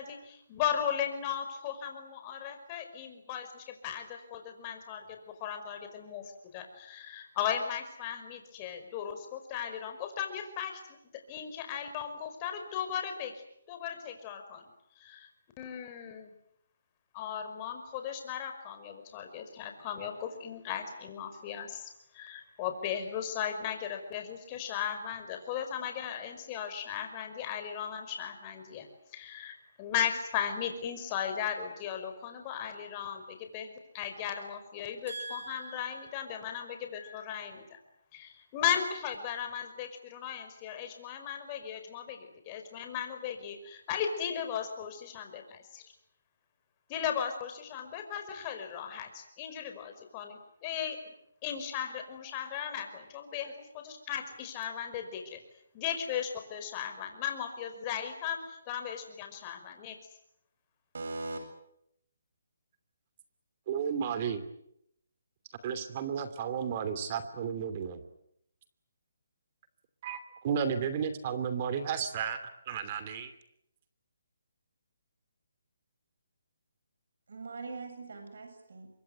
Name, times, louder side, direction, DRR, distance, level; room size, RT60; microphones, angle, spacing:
voice 1, 0.0-10.7 11.1-13.3 13.7-14.6 15.0-15.3 15.6-16.3 17.1-28.9 29.1-37.8 38.1-45.8 46.9-51.0 51.4-55.4 55.7-60.0, left 8 dB, 25° left, 6 dB, 5.2 m, -36 dB
voice 2, 35.1-36.1 60.9-61.4 77.3-78.9, right 2 dB, 70° right, 6 dB, 7.6 m, -41 dB
voice 3, 63.7-64.4 65.6-68.0 70.0-72.4 72.7-73.3, right 7 dB, 35° right, 11 dB, 2.8 m, -33 dB
25.5 x 23.0 x 9.4 m, 0.76 s
hypercardioid pair, 155°, 0 cm